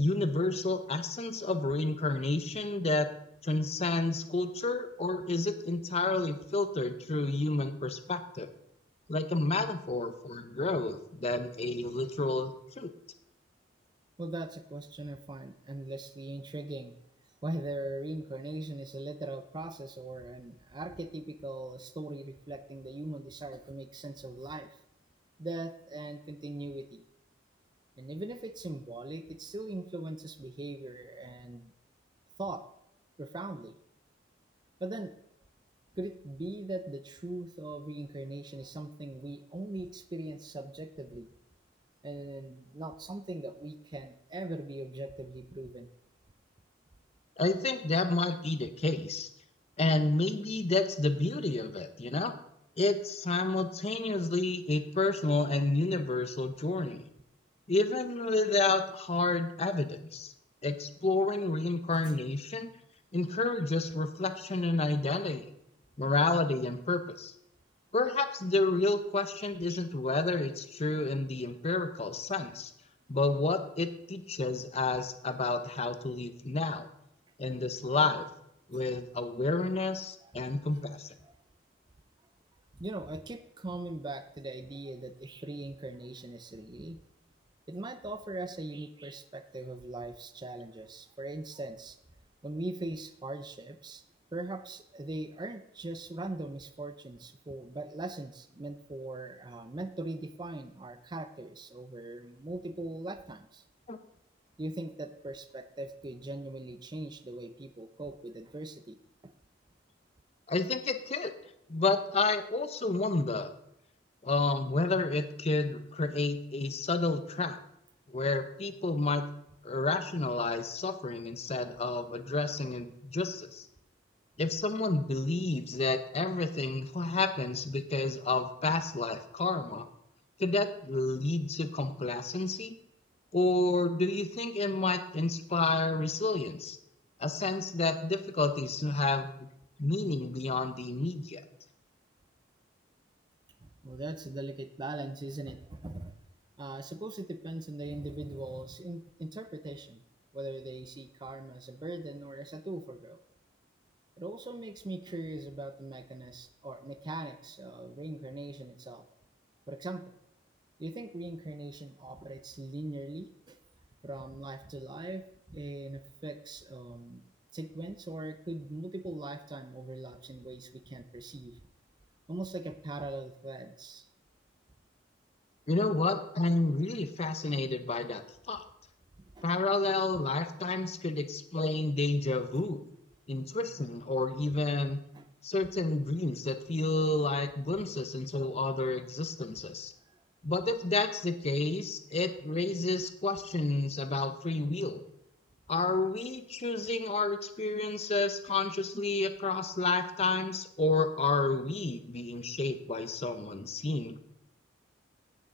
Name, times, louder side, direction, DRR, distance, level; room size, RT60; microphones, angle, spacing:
voice 1, 0.0-3.1 3.4-8.5 9.1-12.9 47.4-49.3 49.8-52.3 52.8-57.0 57.7-60.3 60.6-62.7 63.1-65.4 66.0-67.3 67.9-72.7 73.1-76.9 77.4-78.3 78.7-81.1 103.9-104.0 110.5-111.3 111.7-113.5 114.2-117.6 118.1-119.2 119.6-123.7 124.4-129.9 130.4-132.8 133.3-136.8 137.2-139.5 139.8-141.4 175.7-178.6 179.4-182.9 183.3-185.0 185.4-189.9 190.4-195.0 195.7-204.2, left 3 dB, 35° left, 10 dB, 0.7 m, -30 dB
voice 2, 14.2-17.0 17.4-24.8 25.4-27.0 28.0-31.7 32.4-32.6 33.2-33.8 34.8-35.1 35.9-41.3 42.0-45.9 62.1-62.2 69.4-69.8 78.7-78.8 80.2-80.3 81.2-81.3 82.7-87.0 87.7-92.0 92.4-94.0 94.3-103.6 104.6-109.0 109.2-109.3 143.6-146.2 146.6-150.0 150.3-153.2 154.2-159.0 159.7-160.2 160.8-163.6 164.0-165.2 165.5-167.2 167.5-171.6 172.3-174.1 179.2-179.5 185.1-185.2 190.1-190.2, right 2 dB, 25° right, 10 dB, 0.5 m, -41 dB
15.5 x 6.4 x 3.8 m, 0.79 s
head